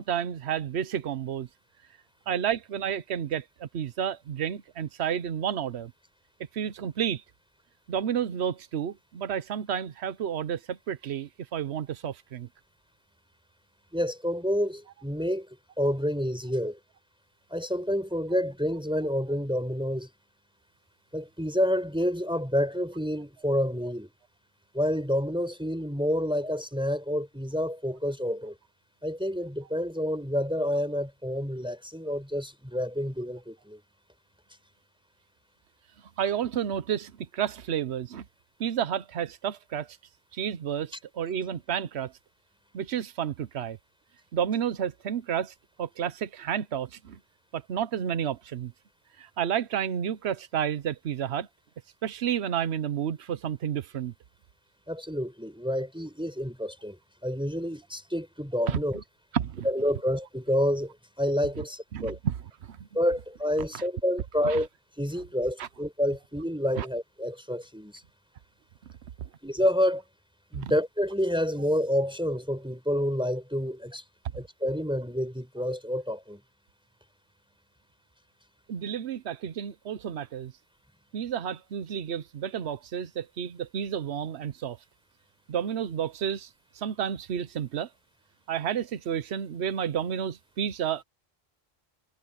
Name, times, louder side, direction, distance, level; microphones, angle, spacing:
voice 1, 0.0-1.5 2.3-5.9 6.5-7.2 7.9-12.5 36.2-38.2 38.6-40.0 40.3-42.1 42.7-43.8 44.3-47.2 47.5-48.7 49.2-51.5 52.0-54.1 58.7-58.8 59.3-59.7 61.9-62.3 62.6-62.8 64.4-64.6 65.6-65.7 66.8-66.9 69.2-69.3 70.6-70.7 78.7-80.5 81.1-84.8 85.5-86.5 86.7-87.9 88.5-91.0, right 9 dB, 80° right, 1.1 m, -31 dB
voice 2, 13.9-15.5 15.8-16.8 17.5-20.1 21.1-24.1 24.7-28.6 29.0-33.8 54.9-59.0 59.6-62.2 62.9-64.7 65.0-68.0 69.4-70.0 70.5-74.0 74.3-76.4, equal, 5° right, 4.2 m, -28 dB
omnidirectional pair, 1.1 m